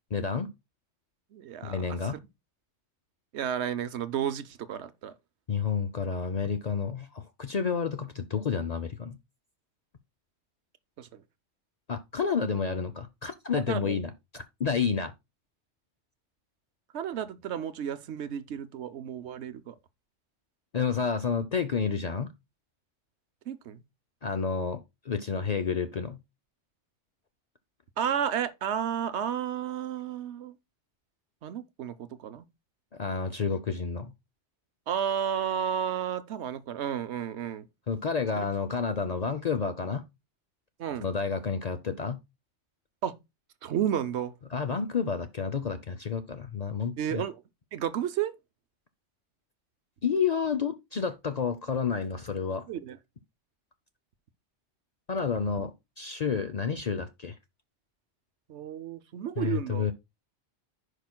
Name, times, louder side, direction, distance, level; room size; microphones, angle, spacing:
voice 1, 0.1-0.5 1.6-2.2 5.5-9.2 11.9-15.1 20.7-22.3 24.2-26.2 33.0-34.1 37.9-40.1 41.0-42.2 44.5-47.2 50.0-52.6 55.1-57.3 59.4-59.9, left 6 dB, 50° left, 0.5 m, -30 dB
voice 2, 1.3-2.2 3.3-5.1 11.0-11.2 13.5-14.0 16.9-19.8 23.5-23.8 28.0-30.6 31.4-32.5 34.9-37.7 38.4-38.5 40.8-41.1 43.0-43.1 43.6-44.3 47.0-47.4 47.7-48.3 52.7-53.0 58.5-59.9, right 9 dB, 70° right, 0.9 m, -32 dB
15.0 x 5.0 x 2.2 m
omnidirectional pair, 1.2 m